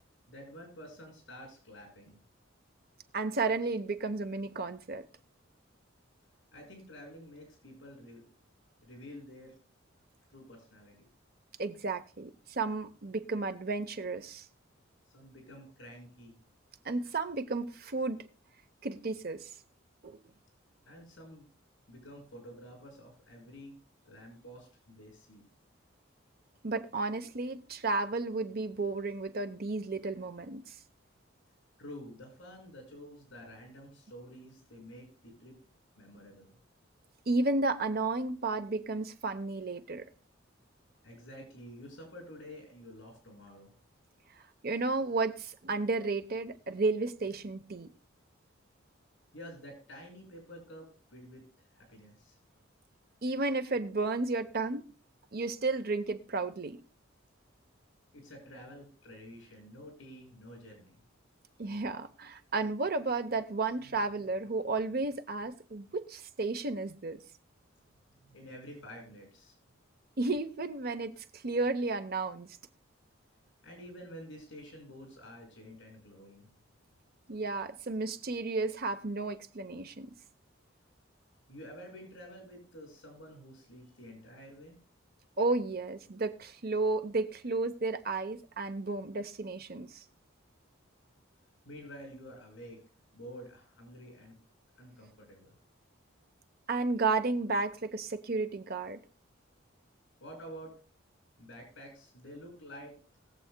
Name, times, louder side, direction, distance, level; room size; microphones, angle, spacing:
voice 1, 0.3-2.2 6.5-8.2 8.8-9.5 10.3-11.1 15.1-16.3 20.8-21.5 21.9-23.7 24.0-25.4 31.8-35.6 36.0-36.5 41.0-43.7 49.3-52.4 58.1-61.0 63.8-64.1 68.2-69.5 73.6-76.5 81.5-84.8 91.6-92.8 93.1-94.3 94.8-95.6 100.2-100.7 101.4-103.0, equal, 75° left, 6.3 m, -49 dB
voice 2, 3.1-5.1 11.6-14.5 16.8-18.3 18.8-19.5 20.0-20.2 26.6-30.7 37.3-40.0 44.6-47.9 53.2-54.9 55.3-56.8 61.6-67.2 70.2-72.6 77.3-80.1 85.4-90.0 96.7-99.0, right 3 dB, 50° right, 0.8 m, -33 dB
20.5 x 7.7 x 2.2 m
head